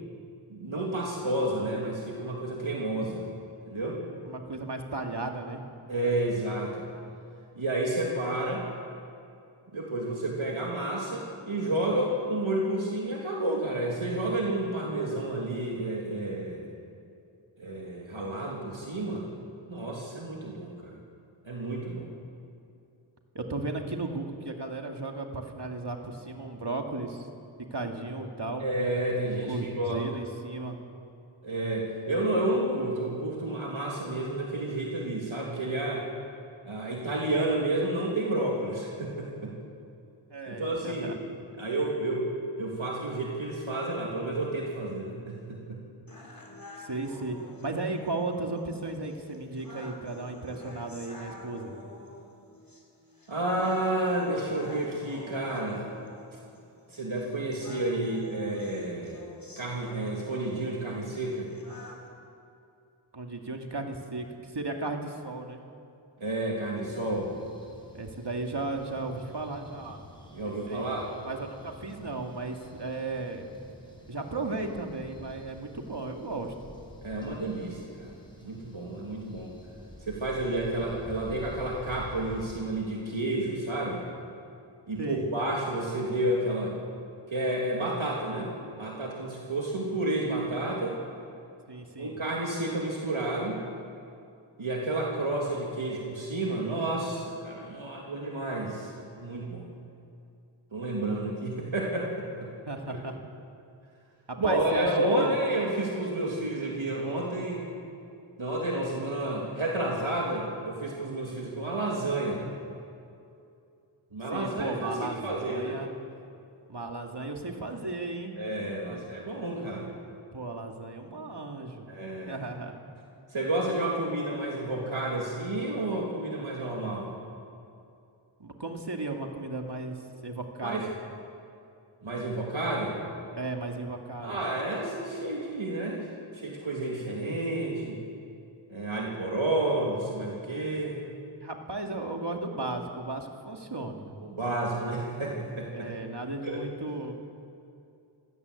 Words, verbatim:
não pastosa, né? Mas fica uma coisa cremosa, entendeu? Uma coisa mais talhada, né? É, exato. E aí separa, depois você pega a massa e joga o molho por cima e acabou, cara. Aí você joga ali um parmesão ali é, é, é, ralado por cima. Nossa, é muito bom, cara. É muito bom. Eu tô vendo aqui no Google que a galera joga pra finalizar por cima um brócolis picadinho e tal. É, tem gente que gosta em cima. É, eu não, eu não curto, eu curto a massa mesmo daquele jeito ali, sabe? Que ele é a italiana mesmo, não tem brócolis. É, então assim, aí eu, eu, eu faço do jeito que eles fazem lá, não, mas eu tento fazer. Sei, sei. Mas aí, qual outras opções aí que você me indica aí pra dar uma impressionada aí na esposa? Ah, deixa eu ver aqui, cara. Você deve conhecer aí é, carne, é, escondidinho de carne seca. Escondidinho de carne seca, que seria carne de sol, né? É, carne de sol. Esse daí já, já ouvi falar, já. Já ouviu falar? Mas eu nunca fiz não, mas é, já provei também, mas é muito bom, eu gosto. É uma delícia, cara. Muito bom, é muito bom. Você faz ali aquela, ela vem com aquela capa ali em cima ali de queijo, sabe? E sim, por baixo você vê aquela, que é, é batata, né? Batata como se fosse um purê de batata, sim, sim, com carne seca misturada e aquela crosta de queijo por cima. Nossa, cara, bom demais, muito bom. Tô lembrando aqui. Rapaz, bom, é, ontem eu fiz com os meus filhos aqui, ontem. Não, ontem não, semana retrasada, eu fiz com os meus filhos com uma lasanha. Uma sim, lasanha eu sei fazer, né? Uma lasanha eu sei fazer, hein? É, lasanha é bom, cara. Pô, a lasanha é um anjo. É. Você gosta de uma comida mais invocada assim ou uma comida mais normal? Como seria uma comida mais evocada? Mais, mais invocada? É, mais invocada. Ah, é cheio de, né? Cheio de coisinha diferente. É, alho poró, não sei mais o que. Rapaz, eu, eu gosto do básico, o básico funciona. O básico, né? É, nada de muito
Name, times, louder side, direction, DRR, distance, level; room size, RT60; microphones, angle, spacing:
voice 1, 0.5-3.3 3.7-4.0 5.9-6.8 7.5-8.6 9.7-16.7 17.6-19.3 19.7-21.0 21.4-22.1 28.6-30.2 31.4-36.1 36.6-39.5 40.5-41.2 41.6-42.3 42.6-45.8 53.3-55.9 56.9-59.2 59.6-61.5 66.2-67.3 70.3-71.1 77.0-79.5 80.0-84.0 84.9-86.8 87.3-88.5 88.8-91.0 92.0-93.6 94.6-99.6 100.7-102.5 102.9-103.0 104.4-107.7 108.4-112.4 114.1-115.8 118.4-119.9 121.9-122.3 123.3-127.1 130.6-130.8 132.0-133.0 134.2-136.1 136.3-138.0 138.7-141.0 144.2-145.9 146.4-146.6, right 1 dB, 70° right, -2 dB, 3.1 m, -30 dB
voice 2, 4.2-5.6 23.3-27.3 27.7-28.6 29.5-30.8 40.3-41.2 46.8-51.7 63.1-65.6 67.9-70.0 70.7-70.9 71.2-73.5 74.1-76.5 85.0-85.3 91.7-92.2 102.6-103.2 104.3-104.9 105.1-105.4 114.3-115.9 116.7-118.3 118.9-119.1 120.3-121.9 122.3-122.8 128.4-130.0 130.2-130.9 133.3-134.4 141.4-144.1 145.7-147.1, right 2 dB, 55° right, 2 dB, 2.4 m, -35 dB
sound 1, 46.1-62.1, left 2 dB, 45° left, 4.1 m, -48 dB
sound 2, 66.8-82.6, equal, 10° left, 5.5 m, -49 dB
25.5 x 17.0 x 8.2 m, 2.5 s
wide cardioid pair, 50°, 49 cm